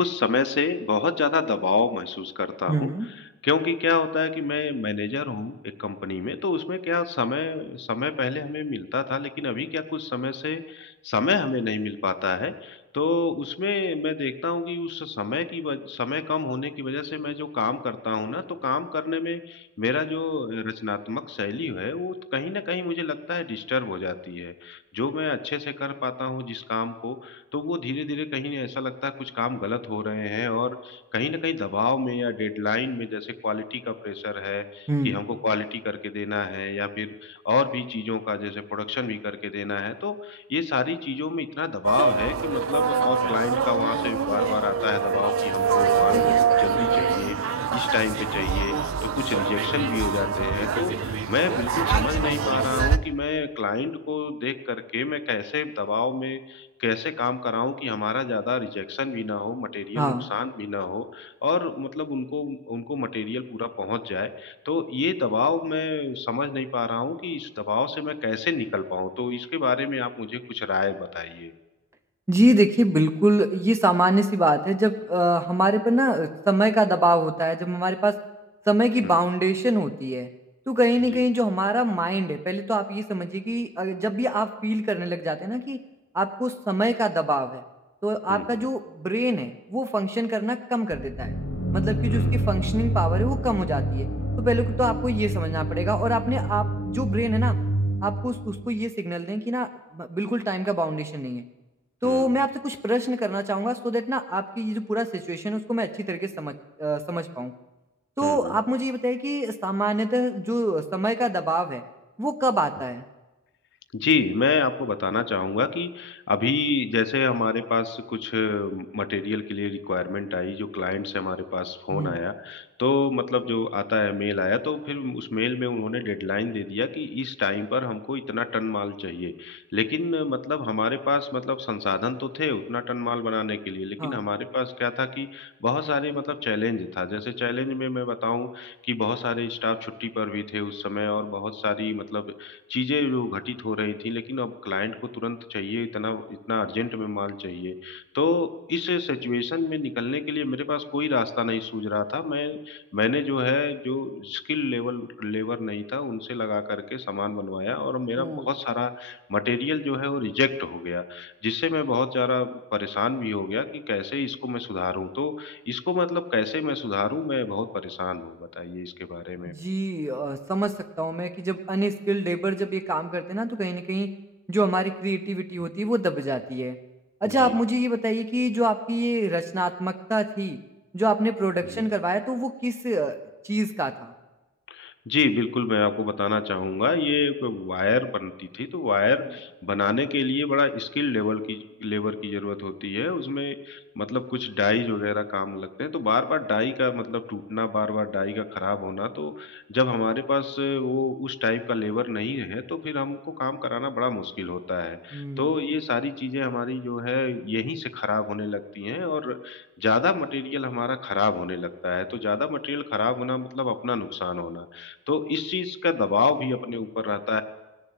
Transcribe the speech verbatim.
कुछ समय से बहुत ज़्यादा दबाव महसूस करता हूँ, हुँ, क्योंकि क्या होता है कि मैं मैनेजर हूँ एक कंपनी में, तो उसमें क्या समय समय पहले हमें मिलता था, लेकिन अभी क्या कुछ समय से समय हमें नहीं मिल पाता है। तो उसमें मैं देखता हूँ कि उस समय की वज समय कम होने की वजह से मैं जो काम करता हूँ ना, तो काम करने में मेरा जो रचनात्मक शैली है, वो कहीं न कहीं मुझे लगता है डिस्टर्ब हो जाती है। जो मैं अच्छे से कर पाता हूँ जिस काम को, तो वो धीरे-धीरे कहीं ऐसा लगता है कुछ काम गलत हो रहे हैं और कहीं न कहीं दबाव में या डेडलाइन में जैसे क्वालिटी का प्रेशर है कि हुँ, हमको क्वालिटी करके देना है या फिर और भी चीज़ों का जैसे प्रोडक्शन भी करके देना है। तो ये सारी चीज़ों में इतना दबाव है कि मतलब और क्लाइंट का वहाँ से बार-बार आता है दबाव कि हमको माल जल्दी चाहिए, इस टाइम पे चाहिए, तो कुछ रिजेक्शन भी हो जाते हैं। तो मैं बिल्कुल समझ नहीं पा रहा हूँ कि मैं क्लाइंट को देख कर के मैं कैसे दबाव में कैसे काम कराऊँ कि हमारा ज़्यादा रिजेक्शन भी ना हो, मटेरियल हाँ, नुकसान भी ना हो और मतलब उनको उनको मटेरियल पूरा पहुँच जाए। तो ये दबाव मैं समझ नहीं पा रहा हूँ कि इस दबाव से मैं कैसे निकल पाऊँ? तो इसके बारे में आप मुझे कुछ राय बताइए। जी, देखिए बिल्कुल, ये सामान्य-सी बात है जब अ, हमारे पे ना समय का दबाव होता है, जब हमारे पास समय की हुँ, बाउंडेशन होती है, तो कहीं न जी। कहीं जो हमारा माइंड है, पहले तो आप ये समझिए कि अ, जब भी आप फ़ील करने लग जाते हैं ना कि आपको समय का दबाव है, तो हुँ, आपका हुँ। जो ब्रेन है, वो फ़ंक्शन करना कम कर देता है। मतलब कि जो उसकी फ़ंक्शनिंग पावर है, वो कम हो जाती है। तो पहले तो आपको ये समझना पड़ेगा और अपने आप जो ब्रेन है ना, आपको उस उसको ये सिग्नल दें कि ना ब बिल्कुल टाइम का बाउंडेशन नहीं है। तो हुँ, मैं आपसे कुछ प्रश्न करना चाहूँगा सो दैट ना आपकी ये जो पूरा सिचुएशन है उसको मैं अच्छी तरीके से समझ अ, समझ पाऊँ। हुँ, तो हुँ। आप मुझे ये बताइए कि सामान्यतः जो समय का दबाव है, वो कब आता है? जी, मैं आपको बताना चाहूँगा कि अभी जैसे हमारे पास कुछ मटेरियल के लिए रिक्वायरमेंट आई, जो क्लाइंट से हमारे पास फ़ोन हुँ, आया, तो मतलब जो आता है मेल आया, तो फिर उस मेल में उन्होंने डेडलाइन दे दिया कि इस टाइम पर हमको इतना टन माल चाहिए। लेकिन मतलब हमारे पास मतलब संसाधन तो थे उतना टन माल बनाने के लिए, लेकिन हाँ, हमारे पास क्या था कि बहुत सारे मतलब चैलेंज था। जैसे चैलेंज में मैं बताऊँ कि बहुत सारे स्टाफ छुट्टी पर भी थे उस समय और बहुत सारी मतलब चीज़ें जो घटित हो रही थी, लेकिन अब क्लाइंट को तुरंत चाहिए, इतना इतना अर्जेंट में माल चाहिए। तो इस सिचुएशन में निकलने के लिए मेरे पास कोई रास्ता नहीं सूझ रहा था। मैं मैंने जो है, जो स्किल लेवल लेबर नहीं था, उनसे लगा कर के सामान बनवाया और मेरा ओह! बहुत सारा मटेरियल जो है, वो रिजेक्ट हो गया, जिससे मैं बहुत ज़्यादा परेशान भी हो गया कि कैसे इसको मैं सुधारूँ? तो इसको मतलब कैसे मैं सुधारूँ? मैं बहुत परेशान हूँ, बताइए इसके बारे में। जी अ, समझ सकता हूँ मैं कि जब अनस्किल्ड लेबर जब ये काम करते हैं ना तो कहीं न कहीं जो हमारी क्रिएटिविटी होती है वो दब जाती है। अच्छा आप जी। मुझे ये बताइए कि जो आपकी ये रचनात्मकता थी, जो आपने प्रोडक्शन करवाया तो वो किस चीज़ का था? जी, बिल्कुल, मैं आपको बताना चाहूँगा, ये एक वायर बनती थी, तो वायर बनाने के लिए बड़ा स्किल लेवल की लेबर की ज़रूरत होती है। उसमें मतलब कुछ डाइज़ वग़ैरह काम लगते हैं, तो बार-बार डाई का मतलब टूटना, बार-बार डाई का खराब होना, तो जब हमारे पास वो उस टाइप का लेबर नहीं है, तो फिर हमको काम कराना बड़ा मुश्किल होता है। तो हुँ, ये सारी चीज़ें हमारी जो है, यहीं से खराब होने लगती हैं और ज़्यादा मटेरियल हमारा खराब होने लगता है। तो ज़्यादा मटेरियल खराब होना मतलब अपना नुकसान होना। तो इस चीज़ का दबाव भी अपने ऊपर रहता है।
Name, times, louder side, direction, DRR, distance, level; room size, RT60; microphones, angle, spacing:
voice 1, 0.0-2.9 3.4-71.5 79.0-79.1 88.3-88.6 92.1-92.4 102.0-102.3 108.2-108.5 113.9-169.5 177.2-177.5 181.7-181.8 184.7-217.4, left 4 dB, 60° left, 11 dB, 0.6 m, -27 dB
voice 2, 2.7-3.1 34.9-35.2 60.0-60.3 72.3-78.2 78.7-80.3 80.7-85.8 86.1-87.6 88.0-91.3 91.7-94.1 94.4-97.6 98.0-101.4 102.0-107.5 108.2-111.8 112.2-113.0 121.9-122.2 134.0-134.2 158.2-158.5 169.5-174.1 174.5-176.8 177.2-180.6 180.9-183.2 183.4-184.1 205.1-205.5, right 1 dB, 15° right, 9 dB, 0.6 m, -25 dB
sound 1, 41.8-53.0, right 6 dB, 80° right, 0.4 m, -24 dB
sound 2, 90.9-98.8, right 1 dB, 85° left, 1.2 m, -27 dB
18.5 x 6.9 x 7.5 m, 1.1 s
head